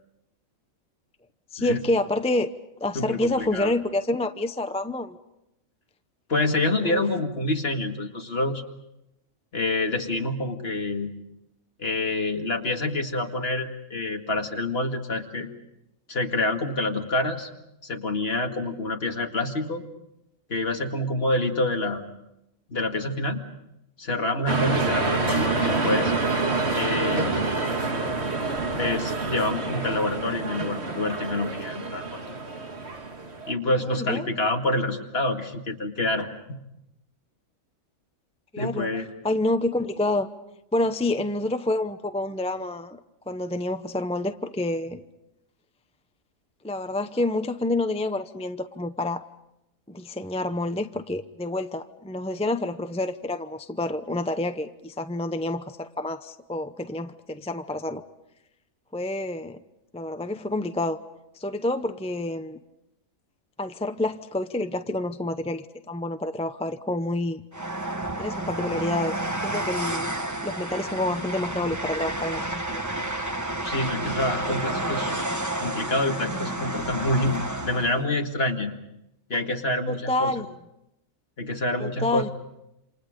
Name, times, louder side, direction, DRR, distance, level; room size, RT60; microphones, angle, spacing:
voice 1, 1.5-2.5 2.8-5.2 6.8-7.0 33.9-34.3 38.5-38.9 39.2-40.3 40.7-43.0 43.3-45.0 46.6-49.2 49.9-58.0 58.9-59.6 59.9-61.0 61.3-62.6 63.6-67.4 68.2-70.1 70.4-72.8 79.9-80.5 81.8-82.3, left 2 dB, 5° left, 9 dB, 0.5 m, -28 dB
voice 2, 2.9-3.7 6.3-8.6 9.5-11.1 11.8-15.5 16.1-17.5 17.8-19.8 20.5-22.0 22.7-23.4 24.0-26.1 26.7-27.5 28.7-32.2 33.5-36.6 38.6-39.1 73.6-75.1 75.6-78.7 79.3-80.3 81.4-82.3, left 2 dB, 45° left, 3 dB, 2.3 m, -27 dB
sound 1, 24.5-33.5, right 3 dB, 50° right, 2.2 m, -27 dB
Train, 67.5-78.0, right 1 dB, 15° right, 1.3 m, -30 dB
28.5 x 27.5 x 5.1 m, 0.86 s
omnidirectional pair, 1.4 m